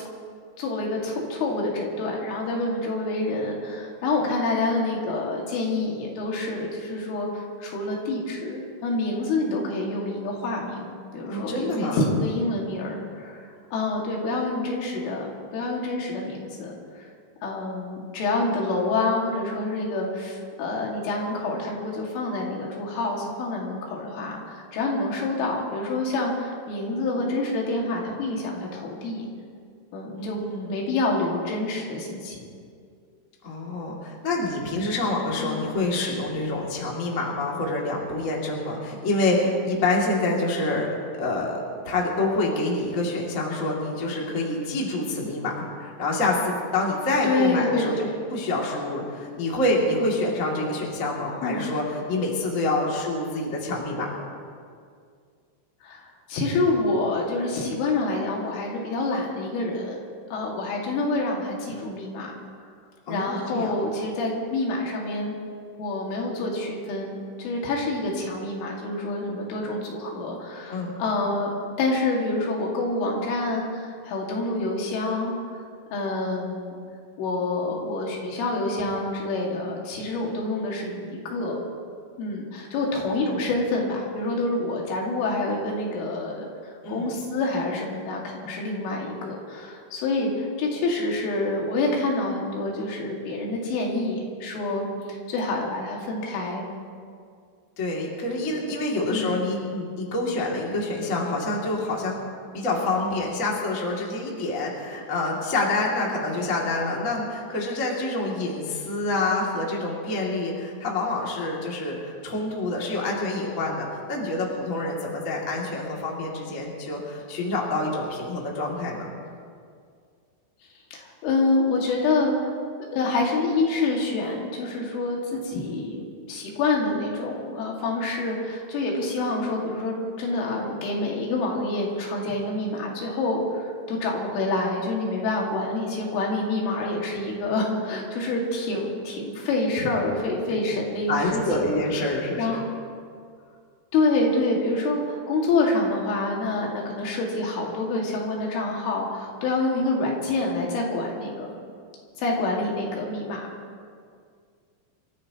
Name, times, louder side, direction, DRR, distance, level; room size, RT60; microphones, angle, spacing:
voice 1, 0.6-10.9 11.1-16.7 17.4-29.3 29.9-30.4 30.7-32.5 35.4-35.6 47.2-48.2 51.4-51.6 55.8-60.0 60.3-62.3 63.1-65.4 65.8-71.5 71.8-75.3 75.9-76.8 77.2-81.6 82.2-96.7 99.1-99.4 120.9-122.5 122.9-141.7 142.0-142.7 143.9-151.6 152.2-153.5, left 2 dB, 85° left, -1 dB, 4.6 m, -27 dB
voice 2, 11.3-12.0 30.2-30.7 33.4-41.6 41.8-45.5 45.8-54.1 63.1-63.7 70.7-70.9 86.8-87.1 97.8-102.2 102.5-119.1 141.1-142.6, left 2 dB, 30° left, -3 dB, 1.4 m, -27 dB
27.0 x 14.5 x 2.9 m, 2.2 s
omnidirectional pair, 5.6 m